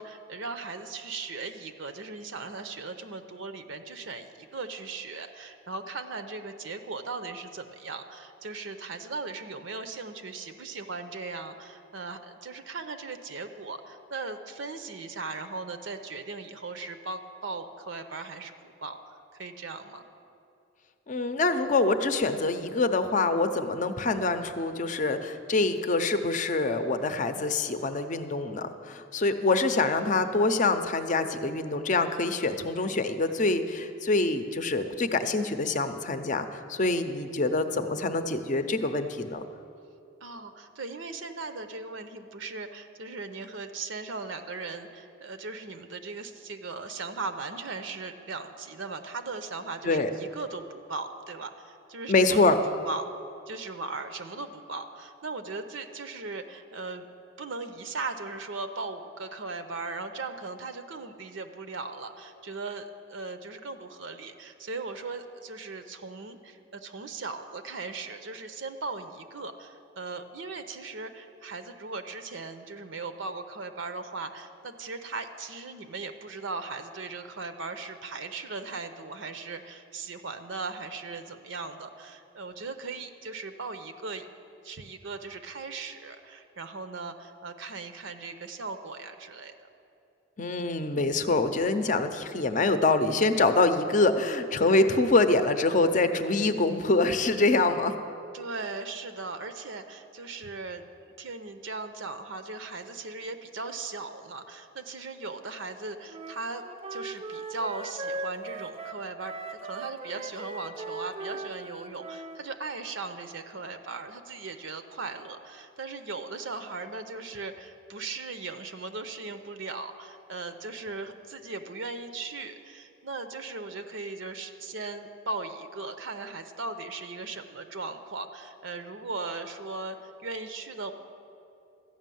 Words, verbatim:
让孩子去学一个，就是你想让他学了这么多里边就选一个去学，然后看看这个结果到底是怎么样，就是孩子到底是有没有兴趣，喜不喜欢这样，呃，就是看看这个结果，那分析一下，然后呢，再决定以后是报报课外班儿还是不报，可以这样吗？嗯，那如果我只选择一个的话，我怎么能判断出就是这一个是不是我的孩子喜欢的运动呢？所以我是想让他多项参加几个运动，这样可以选从中选一个最最就是最感兴趣的项目参加。所以你觉得怎么才能解决这个问题呢？哦，对，因为现在的这个问题不是就是您和先生两个人，呃，就是你们的这个这个想法完全是两极的嘛。他的想法就是一对，个都不报，对吧？就是什么没错儿。都不报，就是玩儿，什么都不报。那我觉得最就是呃，不能一下就是说报五个课外班儿，然后这样可能他就更理解不了了，觉得呃，就是更不合理。所以我说就是从呃，从小的开始，就是先报一个，呃，因为其实孩子如果之前就是没有报过课外班儿的话，那其实他其实你们也不知道孩子对这个课外班儿是排斥的态度，还是喜欢的，还是怎么样的。呃，我觉得可以就是报一个是一个就是开始，然后呢，呃，看一看这个效果呀之类的。嗯，没错儿我觉得你讲的挺也蛮有道理，先找到一个成为突破点了之后，再逐一攻破，是这样吗？对，是的，而且就是听您这样讲的话，这个孩子其实也比较小嘛。那其实有的孩子他就是比较喜欢这种课外班儿，他可能他就比较喜欢网球啊，比较喜欢游泳，他就爱上这些课外班儿，他自己也觉得快乐。但是有的小孩儿呢，就是不适应，什么都适应不了，呃，就是自己也不愿意去。那就是我觉得可以就是先报一个，看看孩子到底是一个什么状况。呃，如果说愿意去的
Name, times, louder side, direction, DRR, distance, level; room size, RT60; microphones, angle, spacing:
voice 1, 0.0-20.0 40.2-52.4 52.7-53.1 53.5-57.1 57.4-84.2 84.6-89.7 98.3-106.6 106.9-130.9, right 3 dB, 70° right, 9 dB, 0.7 m, -38 dB
voice 2, 21.1-39.4 49.8-50.1 52.1-52.6 90.4-98.0, left 3 dB, 40° left, 9 dB, 0.6 m, -25 dB
Wind instrument woodwind instrument, 106.1-112.4, right 3 dB, 30° right, 0.5 m, -39 dB
13.5 x 6.2 x 9.2 m, 2.7 s
head